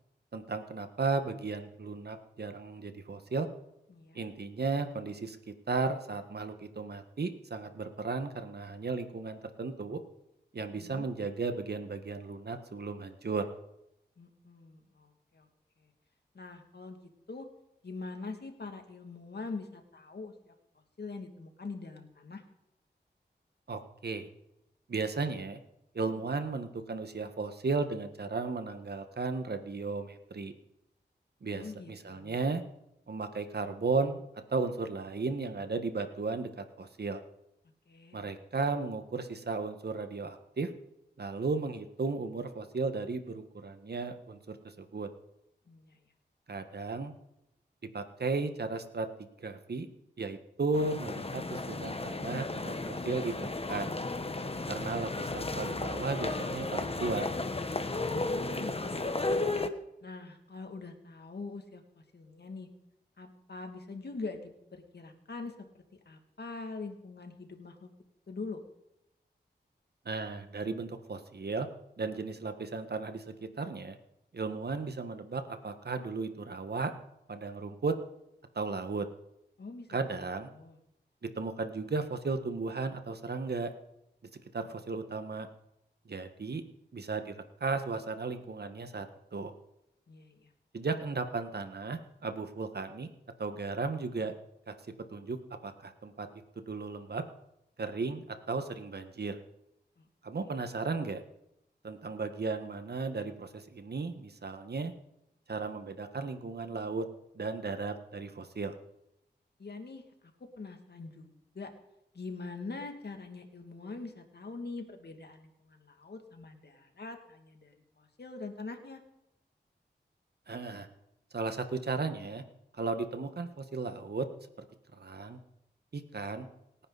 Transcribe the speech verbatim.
Tentang kenapa bagian lunak jarang jadi fosil, Iya. intinya kondisi sekitar saat makhluk itu mati sangat berperan karena hanya lingkungan tertentu yang bisa Mhm. menjaga bagian-bagian lunak sebelum hancur. Mhm, oke oke. Nah, kalau gitu gimana sih para ilmuwan bisa tahu usia fosil yang ditemukan di dalam tanah? Oke, biasanya ilmuwan menentukan usia fosil dengan cara menanggalkan radiometri. Oh Biasa, gitu. misalnya memakai karbon atau unsur lain yang ada di batuan dekat fosil. Oke. Mereka mengukur sisa unsur radioaktif, lalu menghitung umur fosil dari berukurannya unsur tersebut. Mmm, ya ya. Kadang dipakai cara stratigrafi, yaitu melihat susunan tanah tempat fosil ditemukan, karena lapisan paling bawah biasanya paling tua. Oh gitu. Nah, kalau udah tahu usia fosilnya nih, apa bisa juga diperkirakan seperti apa lingkungan hidup makhluk itu dulu? Nah, dari bentuk fosil dan jenis lapisan tanah di sekitarnya, ilmuwan bisa menebak apakah dulu itu rawa, padang rumput, atau laut. Oh bisa begitu. Kadang ditemukan juga fosil tumbuhan atau serangga di sekitar fosil utama. Jadi, bisa direka suasana lingkungannya saat itu. Iya iya. Jejak endapan tanah, abu vulkanik, atau garam juga kasih petunjuk apakah tempat itu dulu lembab, kering, atau sering banjir. Kamu Oke. penasaran nggak tentang bagian mana dari proses ini? Misalnya, cara membedakan lingkungan laut dan darat dari fosil. Iya nih, aku penasaran juga gimana caranya ilmuwan bisa tahu nih perbedaan lingkungan laut sama darat hanya dari fosil dan tanahnya. Ah, salah satu caranya, kalau ditemukan fosil laut seperti kerang, ikan,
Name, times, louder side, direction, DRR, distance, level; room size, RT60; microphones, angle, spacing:
voice 1, 0.3-3.5 4.1-5.4 5.7-10.0 10.5-13.5 23.7-24.3 24.9-25.6 25.9-30.5 31.4-32.6 33.1-34.2 34.5-37.2 38.1-40.7 41.2-45.1 46.5-47.1 47.9-49.1 49.4-49.9 50.2-53.9 54.7-57.3 70.0-71.7 72.0-73.2 73.6-74.0 74.3-76.9 77.3-78.0 78.5-79.1 79.9-80.5 81.4-83.7 84.5-85.5 86.0-86.6 86.9-89.1 89.3-89.5 90.7-93.1 93.4-94.3 94.7-94.8 95.1-95.4 95.6-96.3 96.5-97.2 97.8-99.4 100.2-101.2 101.8-104.9 105.5-107.1 107.3-108.7 120.5-120.9 121.3-122.4 122.7-124.3 125.0-125.4 125.9-126.5, right 4 dB, 60° right, 8 dB, 1.6 m, -35 dB
voice 2, 3.9-4.2 10.7-11.1 14.2-15.5 15.8-15.9 16.3-17.5 17.8-22.4 31.5-32.4 37.9-38.3 45.7-46.0 58.2-59.5 60.0-62.7 63.2-67.9 68.3-68.6 79.6-80.0 80.5-80.8 90.1-90.5 100.0-100.1 100.4-100.8 109.6-111.7 112.1-119.0, left 3 dB, 65° left, 4 dB, 2.5 m, -44 dB
Crowd Noise light, 50.7-59.7, left 2 dB, 30° left, 1.3 m, -34 dB
28.0 x 10.0 x 4.2 m, 0.84 s
cardioid pair, 55°, 18 cm